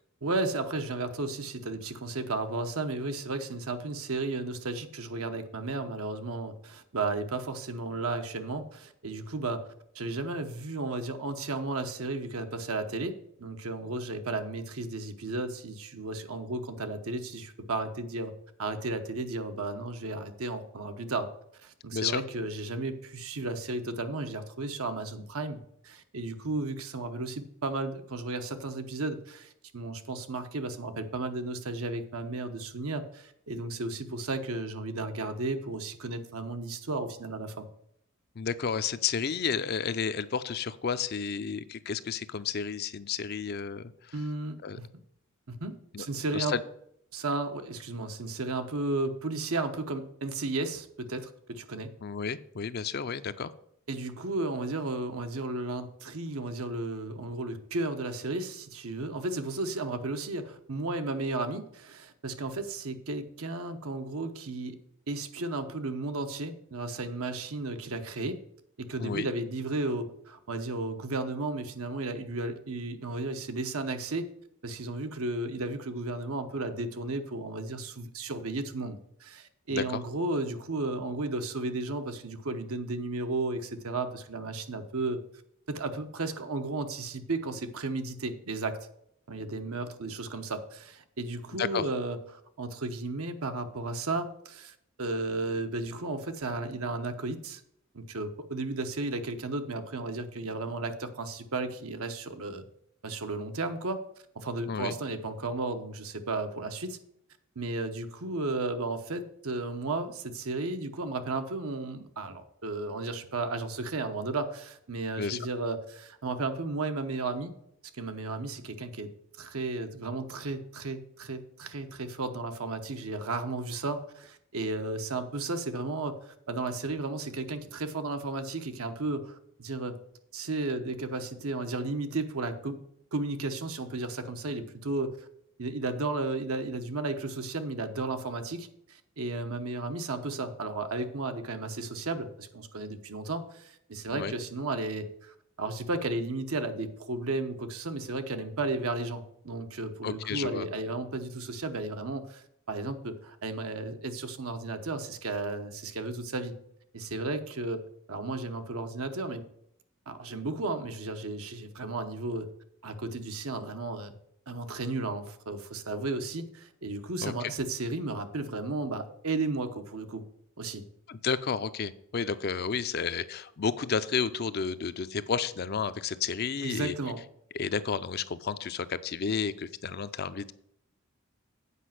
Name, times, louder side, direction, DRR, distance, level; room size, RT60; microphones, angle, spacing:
voice 1, 0.2-9.6 9.9-18.3 18.6-21.3 21.6-25.6 25.8-37.7 44.1-44.9 45.5-46.5 47.1-51.9 53.9-64.8 65.1-68.4 68.8-74.3 74.6-85.2 85.7-88.9 89.3-97.6 97.9-102.6 103.0-104.0 104.3-107.0 107.6-117.6 117.9-129.9 130.3-132.8 133.1-135.3 135.6-156.5 156.9-157.8 158.1-159.4 160.1-162.5 162.8-164.1 164.5-170.2 170.6-170.8 176.6-177.2, right 2 dB, 85° right, 7 dB, 1.0 m, -34 dB
voice 2, 38.4-44.1 44.6-44.8 45.9-46.1 46.3-46.6 52.0-53.5 69.0-69.3 79.7-80.0 91.5-91.9 104.7-105.0 115.2-115.4 144.1-144.3 150.0-150.7 167.2-167.5 171.1-177.0 177.5-180.5, left 6 dB, 45° left, 13 dB, 0.5 m, -31 dB
8.3 x 5.1 x 7.5 m, 0.72 s
head